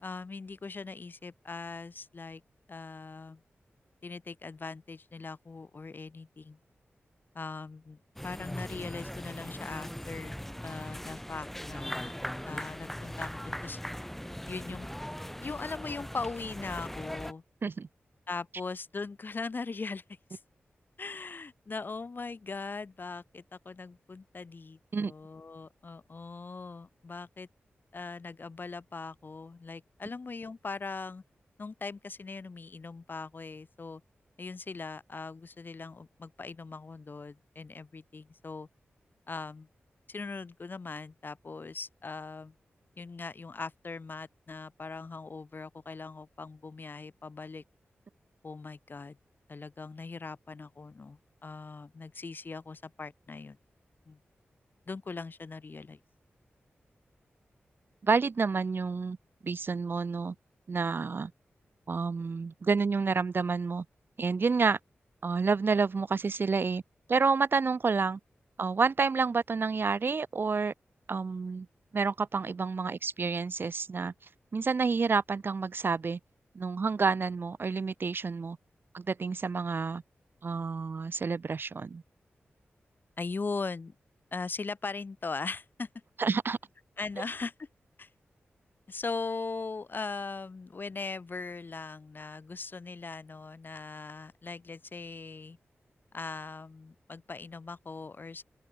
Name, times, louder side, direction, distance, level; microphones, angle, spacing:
voice 1, 0.0-2.4 2.7-3.4 4.0-6.6 7.3-12.1 12.5-13.8 14.5-14.9 15.4-17.4 18.3-20.4 21.0-27.5 27.9-31.2 31.6-34.0 34.4-38.7 39.3-39.7 40.1-42.5 43.0-47.6 48.4-49.2 49.5-53.6 54.1-54.2 54.9-56.0 83.2-83.9 84.3-85.9 87.0-87.7 88.0-88.1 88.9-95.6 96.1-98.4, left 4 dB, 50° left, 2.4 m, -40 dB
sound 1, 8.2-17.3, equal, 5° left, 3.5 m, -40 dB
voice 2, 58.0-59.2 59.4-60.3 60.7-61.3 61.9-63.8 64.2-64.8 65.2-66.8 67.1-68.2 68.6-70.7 71.1-71.7 71.9-74.1 74.5-76.2 76.5-78.6 78.9-80.0 80.4-82.0 86.2-86.6, right 4 dB, 55° right, 1.0 m, -29 dB
wide cardioid pair, 75°, 4 cm